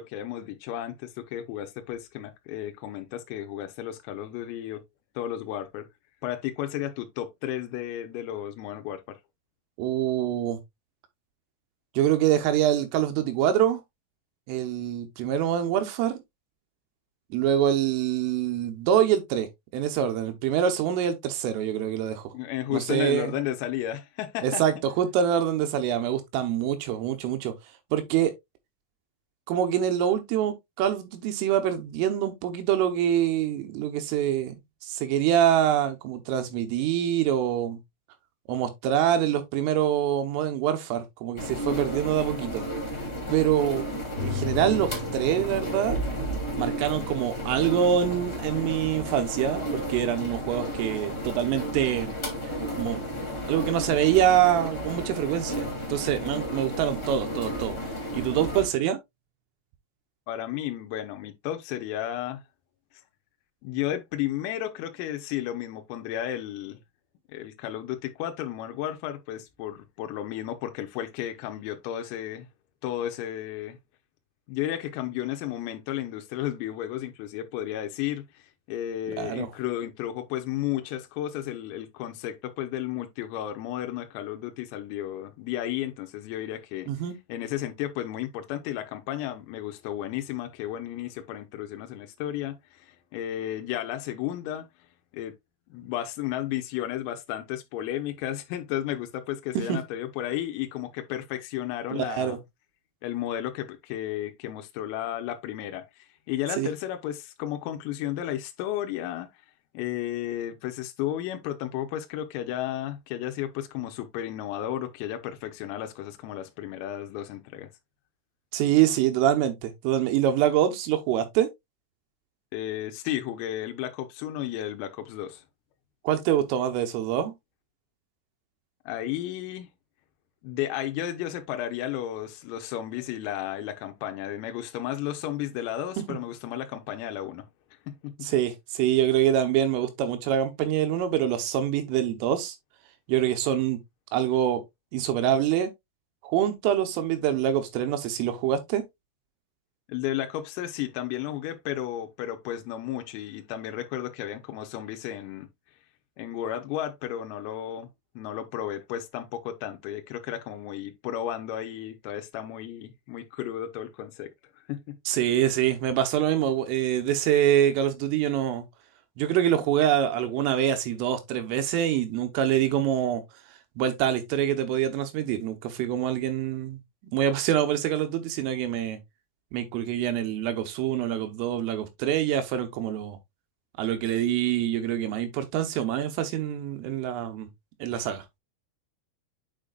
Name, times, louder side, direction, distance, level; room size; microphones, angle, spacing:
voice 1, 0.0-4.8 5.2-5.9 6.2-9.2 22.3-24.6 60.3-62.4 63.6-66.8 67.3-72.5 72.8-73.8 74.5-78.4 78.7-86.9 87.3-94.7 95.1-95.3 95.7-102.4 103.0-109.3 109.7-117.7 122.5-125.4 128.9-129.7 130.4-137.5 137.9-138.3 149.9-155.5 156.2-157.9 158.2-164.3 164.7-165.0, left 12 dB, 85° left, 3.6 m, -33 dB
voice 2, 9.8-10.6 12.0-13.8 14.5-16.2 17.3-22.3 22.7-23.3 24.4-27.5 27.9-28.3 29.5-34.6 34.8-37.8 38.5-42.6 43.3-43.9 44.2-46.0 46.6-52.1 52.7-53.0 53.5-57.7 58.1-59.0 79.2-79.5 86.9-87.2 99.7-99.8 101.9-102.4 106.6-106.7 118.5-121.5 126.0-127.3 136.1-136.2 138.2-142.5 143.1-143.8 144.1-144.6 144.9-145.7 146.2-148.8 165.1-168.7 169.2-173.2 173.8-176.8 177.1-179.0 179.5-183.2 183.8-187.5 187.8-188.2, right 10 dB, 80° right, 3.5 m, -25 dB
sound 1, 41.4-58.6, equal, 20° left, 0.8 m, -33 dB
sound 2, 44.1-55.1, left 3 dB, 35° left, 1.2 m, -41 dB
9.1 x 5.1 x 2.4 m
omnidirectional pair, 5.9 m